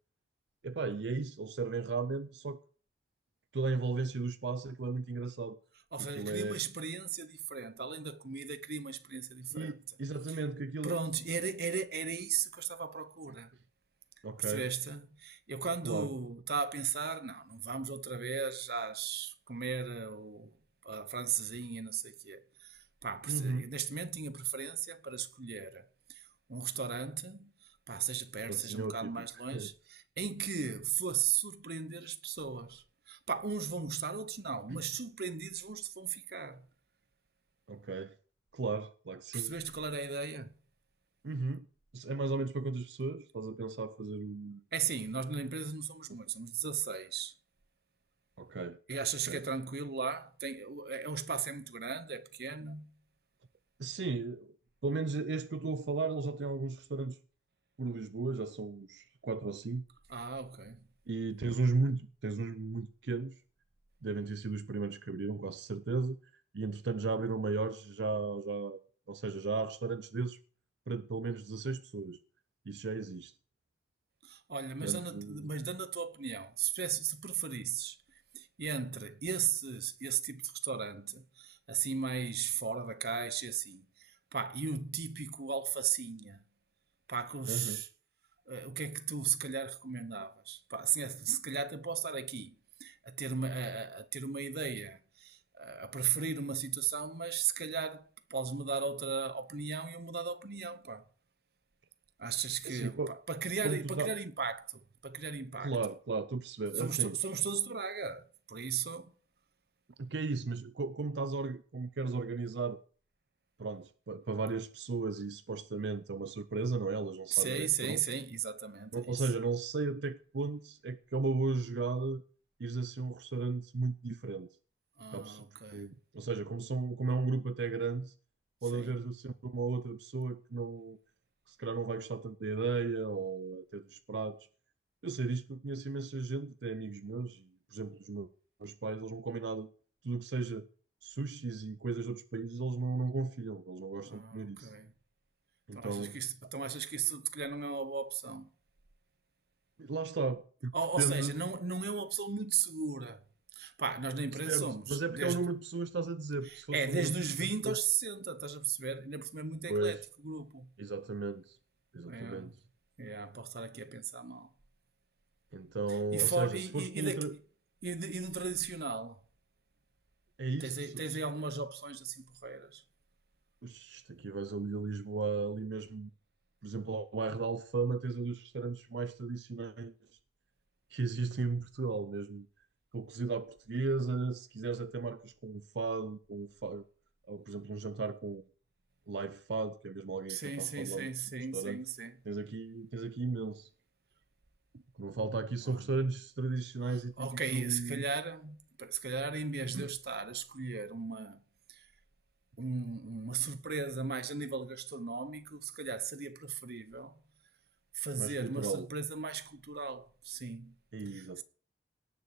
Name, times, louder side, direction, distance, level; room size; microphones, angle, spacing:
voice 1, 0.6-2.6 3.5-5.6 6.0-6.6 9.5-10.9 14.2-14.7 15.8-16.1 23.3-23.7 28.5-29.3 29.5-29.7 34.7-34.8 37.7-38.1 38.5-39.5 41.2-41.7 41.9-44.6 48.4-48.8 49.3-49.4 53.8-54.5 54.8-57.2 57.8-59.8 61.1-63.4 64.0-66.2 66.5-68.8 69.1-70.4 70.9-72.2 72.7-73.3 74.8-75.5 87.5-87.8 102.6-103.1 103.6-104.1 105.6-107.2 110.0-112.8 113.6-118.0 118.9-122.2 122.6-124.5 125.1-125.4 125.7-128.1 128.6-131.0 131.5-134.5 135.0-138.3 138.6-139.7 140.0-140.7 141.0-144.7 145.7-146.3 149.8-151.4 154.4-157.1 157.6-157.8 159.7-160.0 160.8-161.6 161.9-162.6 165.5-167.4 170.4-171.2 173.6-176.1 176.6-179.9 180.9-182.5 182.9-186.8 187.3-188.4 189.1-191.1 191.5-191.8 192.3-193.7 194.7-198.0 199.7-199.9 208.2-208.9 210.9-211.4, right 4 dB, 85° right, 0.6 m, -35 dB
voice 2, 5.9-9.8 10.3-10.4 10.8-13.5 14.4-20.5 20.8-26.2 26.5-27.5 27.9-36.7 39.3-40.5 44.7-47.3 48.9-52.9 60.1-60.9 74.2-78.0 78.3-86.4 87.1-87.9 88.5-101.0 102.2-105.8 106.8-109.1 117.3-119.1 125.0-126.0 128.7-128.9 144.1-144.9 145.7-148.5 150.7-153.2 153.5-155.4 156.5-160.7 162.1-162.6 163.0-164.5 166.1-167.3 167.8-169.2 170.6-172.8 190.3-192.2 195.7-195.9 196.9-201.4 201.7-201.9 202.6-207.2 207.9-210.7 211.1-211.4, right 6 dB, 60° right, 0.9 m, -36 dB
17.5 x 6.9 x 6.5 m
head